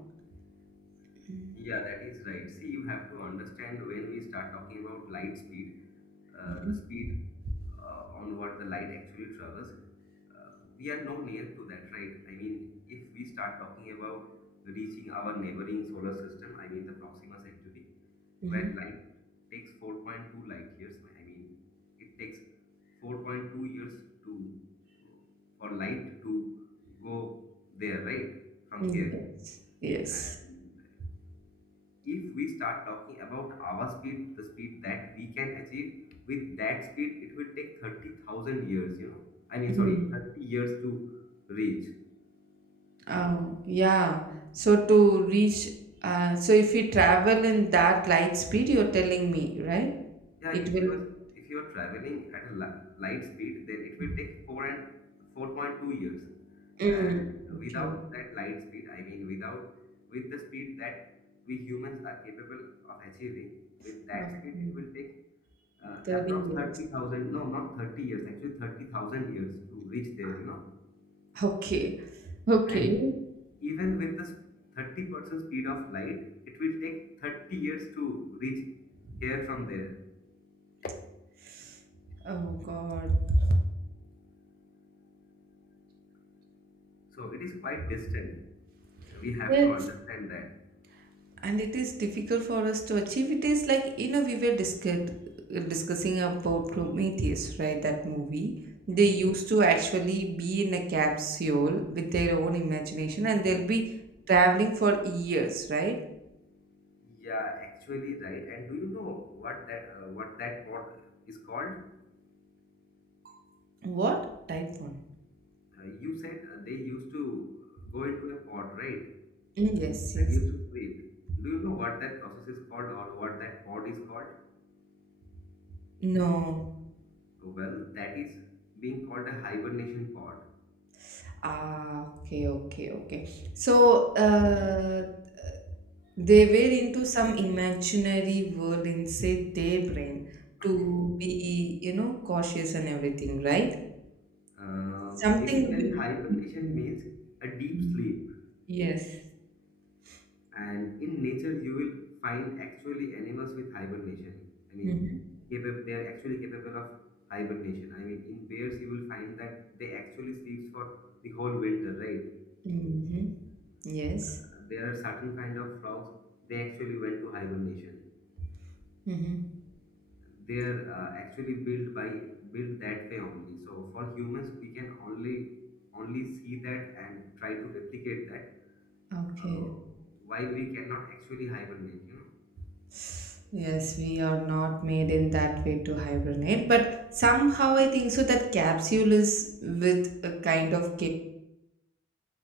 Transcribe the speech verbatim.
Yeah, that is right. See, you have to understand when we start talking about light speed, uh, the speed uh, on what the light actually travels, uh, we are no near to that, right? I mean, if we start talking about reaching our neighboring solar system, I mean the Proxima Centauri, where Mm-hmm. light takes four point two light years, I mean, it takes four point two years to for light to go there, right? From here. Yes. Yes. And if we start talking about our speed, the speed that we can achieve, with that speed, it will take thirty thousand years, you know. I mean, sorry, Mhm. thirty years to reach. Oh, yeah. So to reach, uh, so if we travel in that light speed, you're telling me, right? Yeah, It if you are will. if you are traveling at a li- light speed, then it will take four and four point two years. And Mm, okay. without that light speed, I mean, without with the speed that we humans are capable of achieving, with that speed, it will Okay. take uh, thirty approx years. thirty thousand, no, not thirty years, actually thirty thousand years to reach there, you know. Okay. Okay. And even with the thirty percent speed of light, it will take thirty years to reach here from there. Oh God. So it is quite distant. We have to Yes. understand that. And it is difficult for us to achieve. It is like, you know, we were discuss, discussing about Prometheus, right? That movie. They used to actually be in a capsule with their own imagination and they'll be traveling for years, right? Yeah, actually, right. And do you know what that uh, what that pod is called? What? Type one. Uh, you said uh, they used to go into a pod, right? Mm, yes, And yes. used to sleep. Do you know what that process is called or what that pod is called? No. Well, that is being called a hibernation pod. Ah, okay, okay, okay. So, uh, they were into some imaginary world inside their brain to be, you know, cautious and everything, right? Uh, Something basically, with, hibernation means a deep sleep. yes. And in nature, you will find actually animals with hibernation. I mean, Mhm. capable, they are actually capable of hibernation. I mean, in bears, you will find that they actually sleeps for the whole winter, right? Mhm. Yes. There are certain kind of frogs, they actually went to hibernation. Mhm. They are uh, actually built by built that way only. So for humans, we can only only see that and try to replicate that. Uh, Okay. while we cannot actually hibernate, you know. Yes, we are not made in that way to hibernate, but somehow I think so that capsule is with a kind of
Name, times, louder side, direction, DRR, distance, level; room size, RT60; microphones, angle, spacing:
voice 1, 0.2-7.3 7.8-9.9 10.3-12.6 12.9-14.3 14.6-17.8 18.5-19.0 19.5-21.5 22.2-22.4 23.0-23.9 24.2-24.5 25.6-26.4 27.0-27.4 27.8-28.3 28.7-29.2 30.1-30.6 32.1-35.9 36.3-39.2 39.5-41.0 41.5-41.8 50.4-51.0 51.3-54.9 55.2-59.7 60.1-61.0 61.5-63.5 63.8-65.0 65.8-70.6 72.7-72.9 73.6-74.4 74.8-78.7 79.2-79.9 80.8-81.0 86.8-88.4 88.7-91.8 93.1-93.3 99.0-99.1 107.2-111.0 111.3-111.8 115.8-117.5 117.9-119.1 120.2-121.0 121.4-124.3 127.4-128.4 128.8-130.4 140.6-140.7 144.6-147.1 147.4-148.2 150.5-152.0 152.2-154.4 154.7-155.0 155.5-156.9 157.3-160.9 161.2-162.2 164.2-166.1 166.5-168.0 170.4-175.5 175.9-178.5 179.4-179.8 180.2-182.3, left 3 dB, 45° left, 5 dB, 0.3 m, -37 dB
voice 2, 6.4-6.8 18.4-18.7 28.8-29.2 29.8-30.3 39.8-40.1 43.1-44.2 44.5-45.7 46.0-49.9 50.5-50.9 54.0-54.1 56.8-57.2 57.5-57.9 64.1-64.8 66.1-66.7 71.4-71.9 72.5-73.1 79.1-79.2 82.2-83.6 89.5-89.7 91.4-95.0 95.5-98.5 98.9-103.8 104.3-106.0 113.8-114.2 114.5-115.0 119.6-120.3 126.0-126.6 131.0-135.1 135.4-135.6 136.2-140.2 140.6-143.7 145.2-145.9 146.6-146.8 147.7-147.9 148.7-149.1 154.8-155.1 162.7-163.3 163.8-164.4 169.1-169.4 179.1-179.7 182.9-191.1, right 3 dB, 50° right, 5 dB, 0.3 m, -26 dB
3.4 x 2.0 x 2.8 m, 0.86 s
head